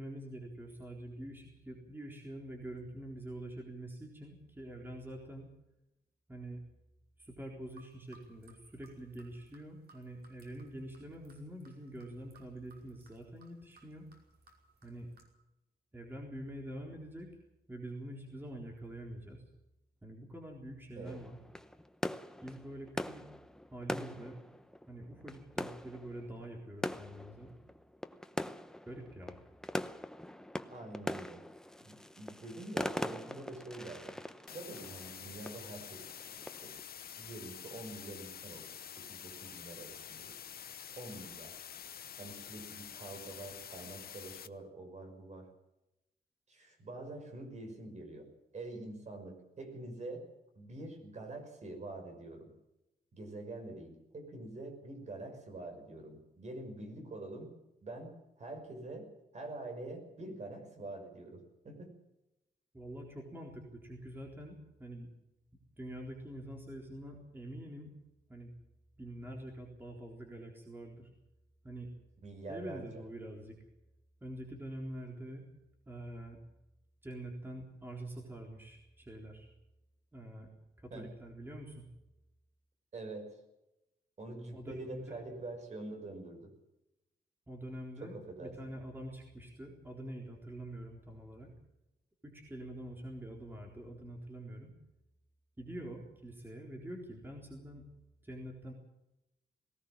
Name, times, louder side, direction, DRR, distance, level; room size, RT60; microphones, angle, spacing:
voice 1, 0.0-5.5 6.3-6.6 7.2-14.1 14.8-15.1 15.9-17.3 17.7-19.4 20.0-21.4 22.4-23.3 23.7-24.4 24.8-27.5 28.9-29.4 62.7-65.1 65.8-67.9 68.3-68.5 69.0-71.1 71.6-71.9 72.5-73.6 74.2-75.4 75.9-76.4 77.0-79.5 80.1-80.5 80.8-81.9 84.5-85.2 87.5-91.5 92.2-94.7 95.6-97.8 98.2-98.7, right 1 dB, 10° right, 0 dB, 3.9 m, -46 dB
sound 1, 7.6-15.2, right 3 dB, 65° right, 5.4 m, -64 dB
sound 2, 21.0-36.8, left 1 dB, 5° left, 0.8 m, -42 dB
voice 2, 30.7-31.4 31.8-34.2 34.5-36.0 36.6-36.8 37.2-40.4 41.0-41.5 42.2-45.5 46.5-48.3 48.5-50.3 50.6-52.5 53.1-57.6 57.8-61.9 72.2-73.0 80.9-81.1 82.9-83.4 84.2-86.5 88.0-88.5, right 2 dB, 45° right, 4 dB, 6.0 m, -46 dB
sound 3, 34.5-44.5, left 9 dB, 65° left, 0.9 m, -48 dB
20.0 x 18.5 x 7.4 m, 0.92 s
wide cardioid pair, 155°, 17 cm